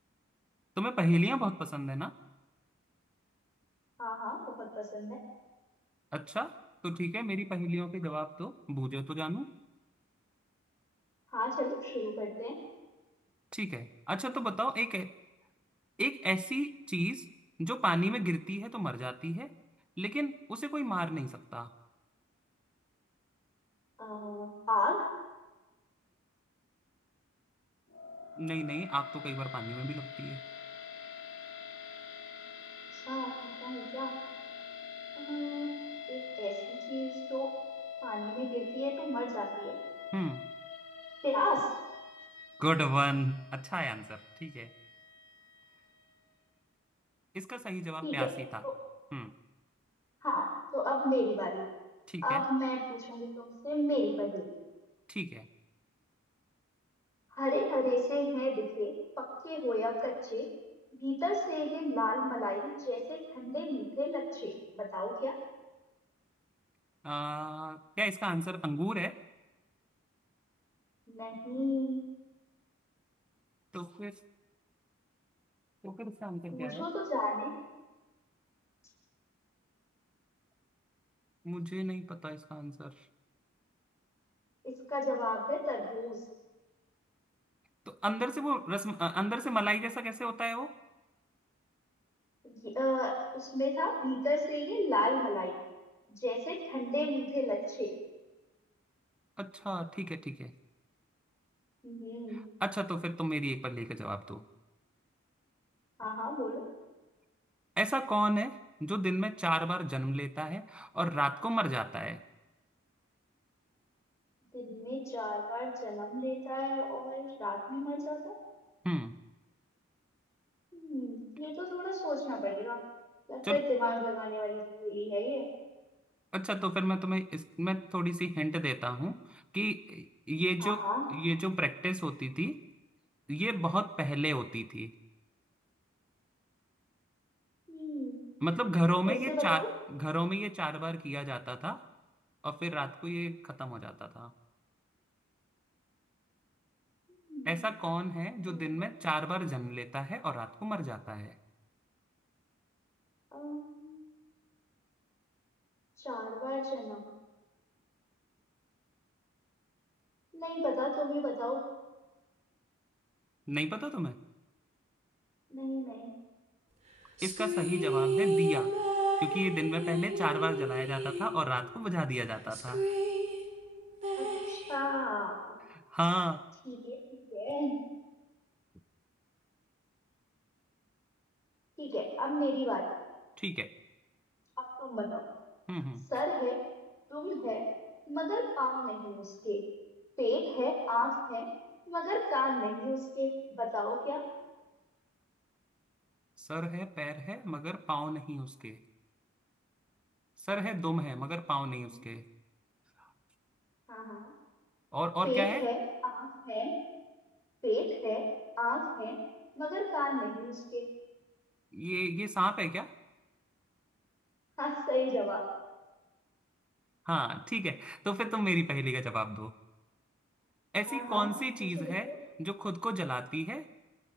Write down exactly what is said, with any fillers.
तुम्हें पहेलियां बहुत पसंद है ना? हाँ हाँ, बहुत पसंद है। अच्छा, तो ठीक है, मेरी पहेलियों के जवाब दो, बूझो तो जानू। हाँ चलो शुरू करते हैं। ठीक है। अच्छा तो बताओ, एक एक ऐसी चीज जो पानी में गिरती है तो मर जाती है, लेकिन उसे कोई मार नहीं सकता। अ, आग। नहीं नहीं, आग तो कई बार पानी में भी लगती है। अच्छा, ऐसा है क्या? अ, एक ऐसी चीज जो पानी में गिरती है तो मर जाती है। हम्म। प्यास। Good one. अच्छा है आंसर, ठीक है। इसका सही जवाब ठीक है प्यासी था। तो। हम्म। हाँ, तो अब मेरी बारी। ठीक है। अब मैं पूछूंगी तुमसे मेरी पहेली। ठीक है। हरे हरे से हैं दिखे, पक्के हो या कच्चे, भीतर से ये लाल मलाई जैसे ठंडे मीठे लच्छे। बताओ क्या? आ, क्या इसका आंसर अंगूर है? नहीं। तो फिर तो फिर इसका आंसर क्या है? पूछो तो जाने। मुझे नहीं पता इसका आंसर। इसका जवाब है तरबूज। तो अंदर से वो रस अंदर से मलाई जैसा कैसे होता है वो? ये, अ, उसमें था भीतर से ये लाल मलाई जैसे ठंडे मीठे लच्छे। अच्छा ठीक है, ठीक है। हम्म। अच्छा तो फिर तुम मेरी एक पहेली का जवाब दो। हाँ हाँ बोलो। ऐसा कौन है जो दिन में चार बार जन्म लेता है और रात को मर जाता है? दिन में चार बार जन्म लेता है और रात में मर जाता है। हम्म। हम्म, ये तो थोड़ा सोचना पड़ेगा। लगता चल। है दिमाग लगाने वाली पहेली है ये। अच्छा तो फिर मैं तुम्हें इसमें थोड़ी सी हिंट देता हूं कि ये हाँ जो हाँ। ये जो प्रैक्टिस होती थी, ये बहुत पहले होती थी। हम्म, मतलब घरों में फिर ये से बताओ। चार घरों में ये चार बार किया जाता था और फिर रात को ये खत्म हो जाता था। ऐसा कौन है जो दिन में चार बार जन्म लेता है और रात को मर जाता है? अम्म, चार बार जन्म। नहीं पता, तुम ही बताओ। नहीं पता तुम्हें? नहीं नहीं। इसका सही जवाब है दिया, क्योंकि ये दिन में पहले चार बार जलाया जाता था और रात को बुझा दिया जाता था। अच्छा। हाँ। ठीक है ठीक है। ठीक है, अब मेरी बारी। ठीक है। अब तुम बताओ। हम्म हम्म। सर है, तुम है, मगर पाँव नहीं उसके। पेट है, आंख है, मगर कान नहीं उसके। बताओ क्या? सर है, पैर है, मगर पाँव नहीं उसके। सर है, दुम है, मगर पाँव नहीं उसके। हाँ हाँ। और और क्या पेट है? है, आंख है। पेट है, आंख है, मगर कान नहीं उसके। ये ये सांप है क्या? हाँ, सही जवाब। हाँ ठीक है। तो फिर तुम मेरी पहेली का जवाब दो। ऐसी हाँ हाँ, कौन सी चीज पूछो है पूछो। जो खुद को जलाती है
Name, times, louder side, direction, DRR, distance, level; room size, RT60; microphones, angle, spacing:
voice 1, 0.8-2.1 6.1-6.5 6.8-9.5 13.5-15.1 16.0-17.2 17.6-19.5 20.0-21.7 28.4-30.4 40.1-40.4 42.6-44.7 47.3-48.6 49.1-49.3 52.1-52.4 55.1-55.5 67.0-69.2 73.7-74.2 75.8-76.9 81.4-82.9 87.9-90.7 99.4-100.5 102.6-104.4 107.8-112.2 118.8-119.1 123.4-123.6 126.3-130.8 131.1-132.6 133.3-134.9 138.4-141.8 142.4-144.3 147.5-151.4 163.5-164.2 167.2-168.7 169.2-172.8 175.7-176.4 183.4-183.7 185.7-186.0 196.4-198.8 200.5-202.2 204.9-205.7 211.7-212.9 217.1-219.5 220.7-222.1 222.4-223.7, right 1 dB, 5° right, 11 dB, 0.8 m, -33 dB
voice 2, 4.0-5.2 11.3-12.6 24.0-25.1 32.9-34.1 35.2-35.7 36.1-37.5 38.0-39.8 41.2-41.7 48.0-48.3 48.6-48.8 50.2-51.6 52.2-54.6 57.4-60.5 61.0-65.3 71.1-72.0 76.5-77.5 84.6-86.2 92.4-95.6 96.1-97.9 101.8-102.4 106.0-106.6 114.5-118.4 120.7-122.8 123.3-125.4 130.6-131.1 137.7-138.2 139.1-139.7 147.3-147.5 148.5-148.6 153.3-154.0 156.0-157.1 160.3-161.6 165.5-166.1 174.2-175.5 176.6-177.8 181.8-182.8 184.6-185.3 186.1-186.6 187.1-187.6 188.1-189.6 190.2-191.5 191.9-194.2 203.9-204.3 205.2-206.7 207.6-208.2 208.6-209.2 209.6-210.8 214.6-215.4 220.9-221.3 221.8-222.2, left 1 dB, 15° left, 1 dB, 5.9 m, -34 dB
sound 1, 27.9-46.1, left 7 dB, 70° left, 3.1 m, -45 dB
sound 2, 167.2-171.9 172.1-172.2 172.5-175.2, right 1 dB, 35° right, 4.1 m, -32 dB
29.0 x 24.0 x 5.5 m, 1.1 s
head